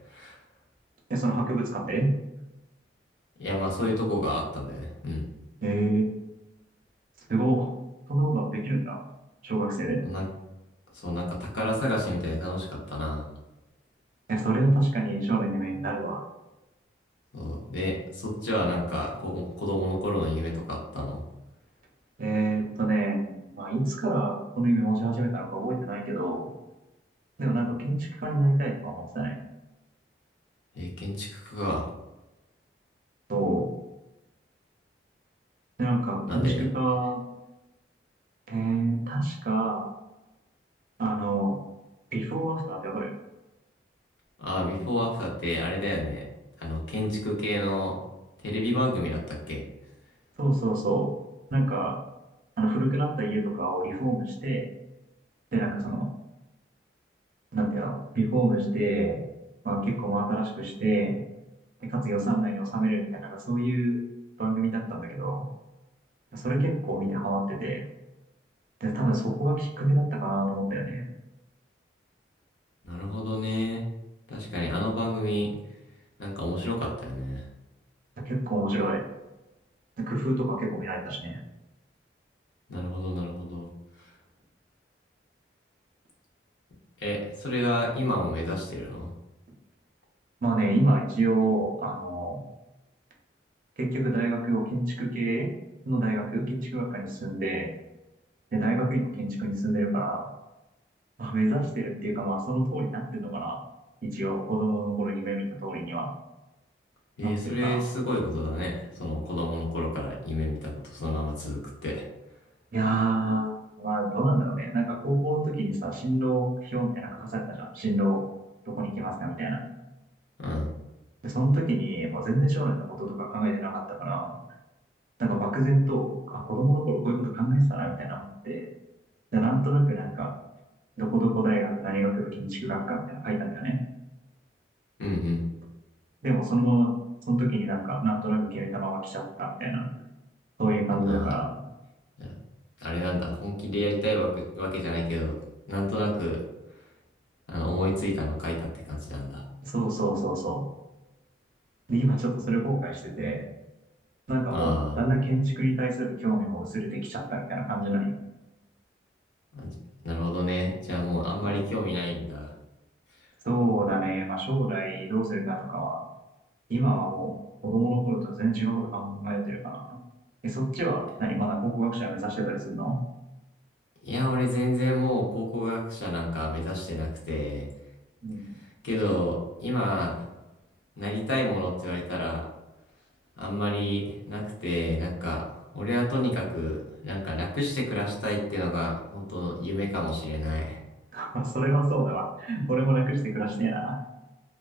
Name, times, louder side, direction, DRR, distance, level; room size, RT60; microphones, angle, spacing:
voice 1, 1.1-2.1 5.6-6.1 7.3-7.7 8.1-9.0 9.4-10.0 14.3-16.2 22.2-26.5 27.4-29.4 33.3-33.7 35.8-37.2 38.5-39.9 41.0-41.6 42.1-43.1 50.4-51.1 51.5-51.9 52.6-54.6 55.5-56.1 57.5-59.2 59.6-61.2 61.8-64.0 64.4-65.5 66.3-67.8 68.8-71.0 78.2-79.0 80.0-81.4 90.4-92.4 93.8-95.5 95.9-97.7 98.5-100.3 101.2-103.6 104.0-106.1 107.2-107.9 112.7-118.2 118.7-119.6 121.2-124.4 125.2-128.7 129.3-130.3 131.0-133.8 136.2-136.9 137.3-139.9 140.6-141.6 149.6-150.6 151.9-153.4 154.3-158.2 161.4-161.6 163.4-166.0 166.7-167.4 167.6-170.0 170.4-173.0 178.2-178.4 191.1-194.0, right 2 dB, 50° right, 0 dB, 0.5 m, -27 dB
voice 2, 3.4-5.3 10.0-10.3 10.9-13.3 17.3-21.2 30.7-31.9 36.3-36.7 44.4-46.2 46.6-48.0 48.4-49.6 72.8-73.8 74.3-75.6 76.2-77.4 82.7-83.7 87.0-89.1 107.2-112.0 120.4-120.7 135.0-135.4 141.1-141.3 142.2-142.3 142.8-145.4 145.7-146.4 147.5-149.4 154.5-155.0 159.5-159.7 160.0-162.5 174.0-177.7 178.8-180.2 181.0-182.4 183.4-190.8, left 1 dB, 85° left, -2 dB, 0.7 m, -30 dB
2.3 x 2.2 x 2.4 m, 0.97 s
head